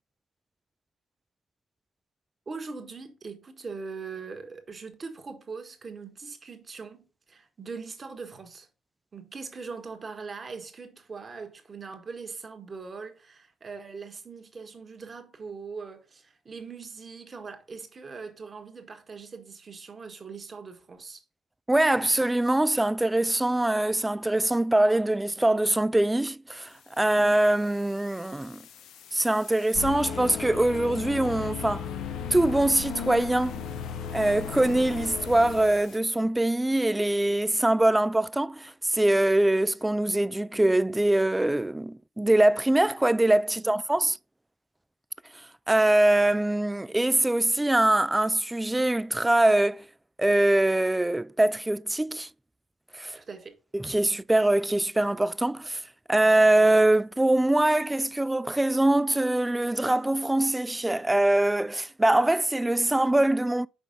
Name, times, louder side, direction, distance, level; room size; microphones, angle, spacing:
voice 1, 2.4-8.7 9.1-21.2 43.5-43.8 53.1-53.5, right 4 dB, 40° right, 1.6 m, -41 dB
voice 2, 21.7-28.6 29.1-31.9 32.3-33.6 34.1-44.2 45.3-49.9 50.2-52.3 52.9-53.2 53.7-55.8 56.1-63.7, right 1 dB, 10° right, 0.3 m, -23 dB
sound 1, 27.4-36.0, left 7 dB, 65° left, 0.8 m, -37 dB
6.0 x 5.3 x 3.9 m
hypercardioid pair, 45°, 0 cm